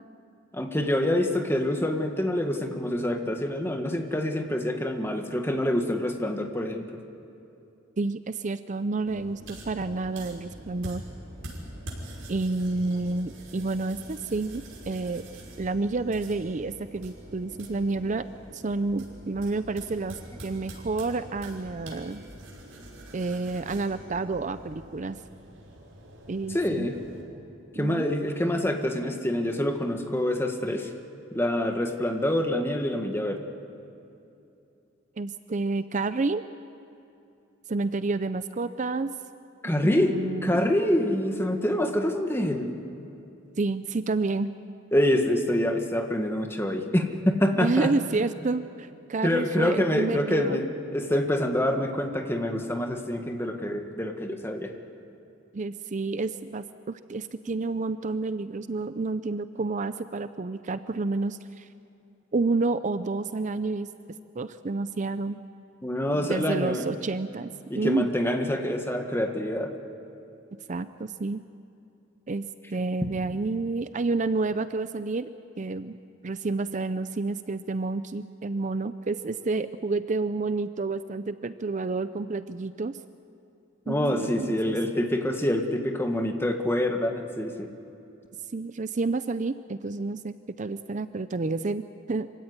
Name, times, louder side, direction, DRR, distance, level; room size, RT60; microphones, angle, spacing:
voice 1, 0.5-6.8 26.5-27.0 27.8-30.9 31.3-33.5 39.6-40.1 40.4-42.7 44.9-47.9 49.2-54.7 65.8-66.9 67.7-69.7 83.9-87.7, left 1 dB, 10° left, 4 dB, 1.7 m, -26 dB
voice 2, 8.0-11.0 12.3-15.2 15.6-22.2 23.1-25.2 26.3-26.9 27.7-28.1 35.2-36.4 37.7-39.1 39.8-40.6 43.6-44.6 47.6-50.6 55.5-61.7 62.3-63.9 64.4-65.4 66.1-68.1 70.7-71.4 72.3-75.3 75.6-76.0 76.2-83.0 83.9-84.7 88.5-92.3, right 3 dB, 40° right, 12 dB, 0.5 m, -29 dB
sound 1, 9.1-27.2, right 1 dB, 85° right, 5.8 m, -44 dB
26.0 x 16.5 x 9.7 m, 2.8 s
head